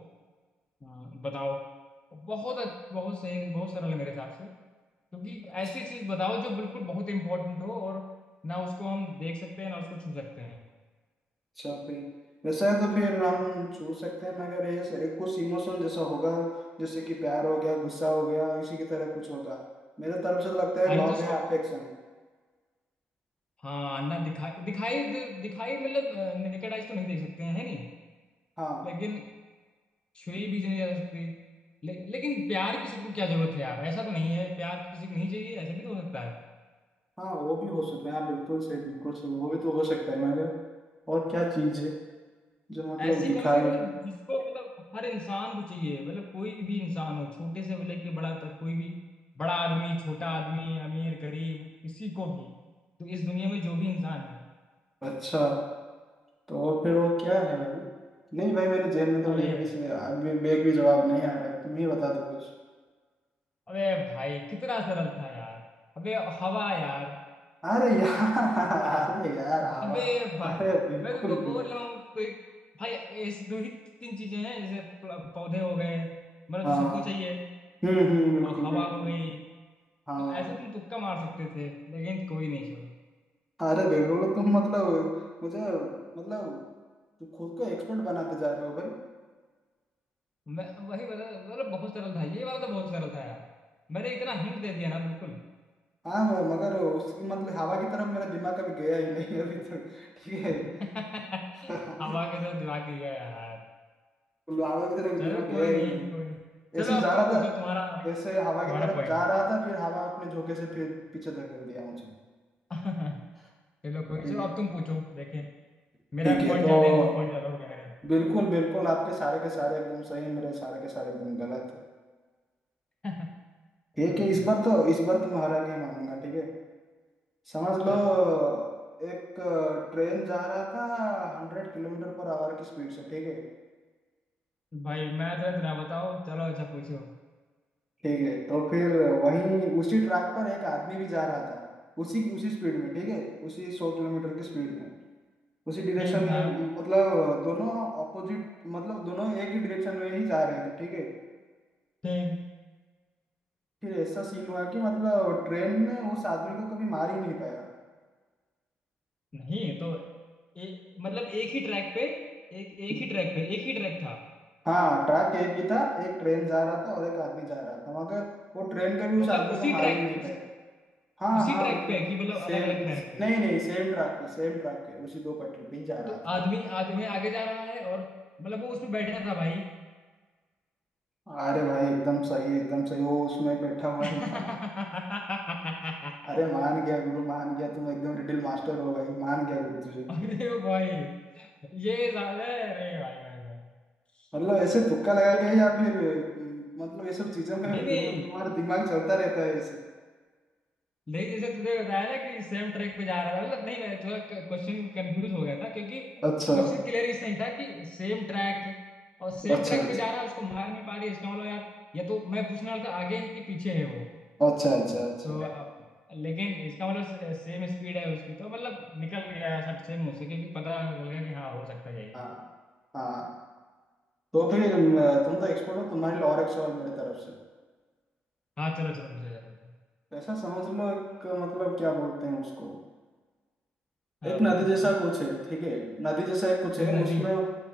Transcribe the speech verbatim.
हाँ बताओ। बहुत अच्छ- बहुत सही, बहुत सरल है मेरे हिसाब से, क्योंकि ऐसी चीज बताओ जो बिल्कुल बहुत इंपॉर्टेंट हो और ना उसको हम देख सकते हैं ना उसको छू सकते हैं। अच्छा फिर वैसा है तो फिर हम छू सकते हैं, मगर ये स- कुछ इमोशन जैसा होगा, जैसे कि प्यार हो गया, गुस्सा हो गया, इसी की तरह कुछ होगा। मेरे तरफ से लगता है अरे तो लव है, अफेक्शन है। हाँ ना, दिखाई दिखाई दिखाई मतलब नेकेड आइज तो नहीं देख सकते हैं, है नहीं। हाँ। लेकिन छुई भी नहीं जा सकती। ले, लेकिन प्यार की सबको क्या जरूरत है यार, ऐसा तो नहीं है प्यार किसी को नहीं चाहिए, ऐसा भी तो हो सकता है। हाँ वो भी हो सकता है, हाँ बिल्कुल सही, बिल्कुल सही, वो भी तो हो सकता है, मगर और क्या चीज है जो मतलब ऐसी कौन सी दिखाई। मतलब जिसको मतलब हर इंसान को चाहिए, मतलब कोई भी इंसान हो छोटे से लेके बड़ा तक, कोई भी बड़ा आदमी छोटा आदमी अमीर गरीब किसी को भी, तो इस दुनिया में जो भी इंसान है। अच्छा, तो फिर वो क्या है भाई? नहीं भाई, मेरे जेहन में तो अबे एक भी से अभी एक भी जवाब नहीं आ रहा है, तुम ही बता दो कुछ। अबे भाई कितना सरल था यार। अबे हवा यार। अरे यार अरे यार आवा। अबे भाई अरे मैं तुमको बिल्कुल बोल रहा बिल्कुल। हूँ तो एक भाई, ऐसी दो ही तीन चीजें हैं, जैसे प- पौधे हो गए, मतलब जो सबको हाँ। चाहिए, हम्म हम्म, और बिल्कुल हवा हो बिल्कुल। गई। तो ऐसे हाँ। तुम तुक्का मार सकते थे, लेकिन कोई नहीं, चलो। अरे देखो तुम मतलब मुझे मतलब तुम खुद को एक्सपर्ट बनाते जा रहे हो भाई। मैं वही बता, मतलब बहुत सरल था ये वाला, तो बहुत सरल था यार। मैंने इतना हिंट दे दिया ना, बिल्कुल। हाँ म- मगर उसकी मतलब हवा की तरफ मेरा दिमाग कभी गया ही नहीं अभी तक, ठीक है। हवा के तो दिमाग नहीं गया यार। तो हवा की तरफ चलो दिमाग गया कोई ही नहीं, नहीं। कोई नहीं। चलो ऐसे अब जा रहा तुम पूछो, तुम्हारा था, ऐसे हवा की तुम्हारा तरफ जा पॉइंट। रहा था, फिर हवा अपने झोंके से फिर पीछे धकेल दिया मुझे। चलो कोई नहीं, चलो अब ठीक। तुम पूछो देखें। मेरा ठीक है पॉइंट तो ज्यादा है, दो पॉइंट ज्यादा हो गए मेरे। बिल्कुल बिल्कुल, आपके सारे के सारे एकदम सही है, मेरे सारे के सारे एकदम गलत है। ठीक है, चलो इस बार ठीक। तो इस बार तुम हरा के ही मानूंगा, ठीक है। समझ लो, चलो। एक ट्रेन जा रहा था हंड्रेड किलोमीटर पर आवर की स्पीड से, ठीक है। भाई मैं तो इतना बताओ, चलो अच्छा पूछो। ठीक है, तो फिर वहीं उसी ट्रैक पर एक आदमी भी जा रहा था, उसी उसी स्पीड में, ठीक है, उसी सौ किलोमीटर की स्पीड में, उसी डायरेक्शन ठीक में, हाँ। मतलब दोनों ऑपोजिट, मतलब दोनों एक ही डायरेक्शन में ही जा रहे थे, ठीक है। ठीक। फिर ऐसा सीन हुआ कि मतलब ट्रेन ने उस आदमी को कभी मार ही नहीं पाया। नहीं तो ए, मतलब एक ही ट्रैक पे, एक एक ही ट्रैक पे एक ही ट्रैक था। हाँ ट्रैक एक ही था, एक ट्रेन जा रहा था और एक आदमी जा रहा था, मगर वो ट्रेन कभी उस मतलब आदमी को उसी मार ही ट्रैक, नहीं उस, पाया। हाँ उसी हाँ ट्रैक पे कि मतलब अलग सेम, अलग ट्रैक पे। नहीं नहीं, सेम ट्रैक पे, सेम ट्रैक पे, उसी दो पटरी पे ही जा तो रहा था। आदमी आदमी आगे जा रहा है और मतलब वो उसमें बैठा था भाई। अरे भाई एकदम सही, एकदम सही, वो उसमें बैठा हुआ ही था। अरे मान गया गुरु, मान गया, तुम एकदम रिडल मास्टर हो भाई, मान गया गुरु तुझे। अरे भाई ये ज्यादा है, अरे भाई भाई भाई। मतलब ऐसे तुक्का लगा के, या फिर हम्म, मतलब ये सब चीजों नहीं में तुम नहीं, तुम्हारा दिमाग चलता रहता है ऐसे। नहीं जैसे तुझे बताया ना कि सेम ट्रैक पे जा रहा था, मतलब नहीं मैं थोड़ा क्वेश्चन कंफ्यूज हो गया था, क्योंकि अच्छा क्वेश्चन क्लियर इस नहीं था कि सेम ट्रैक, और सेम अच्छा ट्रैक पे अच्छा जा रहा है उसको मार नहीं पा रही, इसका मतलब यार, या तो मैं पूछने वाला था आगे है कि पीछे है वो। अच्छा अच्छा अच्छा। तो अब लेकिन इसका मतलब सेम स्पीड है उसकी, तो मतलब निकल गया सट से मुंह से, क्योंकि पता लगा कि हाँ हो सकता है यही। हाँ हाँ, तो फिर म, तुम तो एक्सपर्ट हो, तुम्हारे लिए और एक सवाल मेरे तरफ से। हाँ चलो चलो पूछो यार पूछो। ऐसा समझ लो, एक मतलब क्या बोलते हैं उसको, हाँ एक नदी बताओ। जैसा कुछ है, ठीक है, नदी जैसा एक कुछ एक है नदी। उसमें।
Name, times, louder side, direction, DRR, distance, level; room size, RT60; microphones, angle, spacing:
voice 1, 0.8-1.6 2.1-4.5 5.1-8.1 8.4-10.6 20.9-21.4 23.6-27.9 28.8-29.3 30.2-31.4 31.8-36.4 43.0-49.0 49.4-52.5 53.0-54.4 59.3-59.6 63.7-65.6 66.0-67.2 69.8-70.7 71.0-72.3 72.8-73.7 74.0-76.1 76.5-77.5 78.4-79.4 80.2-82.9 90.5-93.4 93.9-95.4 100.9-103.6 105.2-106.5 106.8-108.1 108.6-109.1 112.7-113.2 113.8-115.5 116.1-117.9 123.0-123.4 124.1-124.3 127.9-128.1 134.7-137.1 146.0-146.6 152.0-152.5 159.3-160.1 160.6-162.2 162.5-164.2 169.2-170.3 171.3-173.2 176.1-178.1 178.4-179.6 184.0-186.2 190.1-193.7 195.3-195.4 197.7-198.3 201.1-206.0 206.5-208.7 209.2-211.7 211.9-214.1 215.2-215.7 216.1-222.2 228.6-229.5 234.2-234.9 236.8-237.3, left 2 dB, 25° left, 2 dB, 0.5 m, -33 dB
voice 2, 11.6-12.1 12.4-16.5 16.8-19.6 20.0-21.9 28.6-28.9 37.2-40.5 41.1-42.0 42.7-43.7 55.0-55.6 56.5-57.9 58.3-62.5 67.6-70.0 70.4-71.6 76.6-77.0 77.8-79.1 80.1-80.5 83.6-85.1 85.4-86.6 87.2-88.9 96.0-100.7 101.7-102.2 104.5-106.1 106.7-107.5 108.0-112.0 114.2-114.5 116.2-117.2 118.0-121.7 124.0-126.5 127.5-128.7 129.0-133.4 138.0-141.6 142.0-144.9 145.7-151.1 153.8-157.7 162.9-163.0 164.6-168.3 168.5-170.4 171.2-172.0 172.5-172.8 173.2-176.2 181.3-184.5 186.3-190.1 194.3-199.8 206.2-206.7 209.5-210.0 214.4-215.4 222.1-222.4 222.9-223.3 224.3-227.3 230.1-232.8 234.2-237.4, right 1 dB, ahead, -2 dB, 0.8 m, -28 dB
7.0 x 2.4 x 2.7 m, 1.4 s
cardioid pair, 90°, 4 cm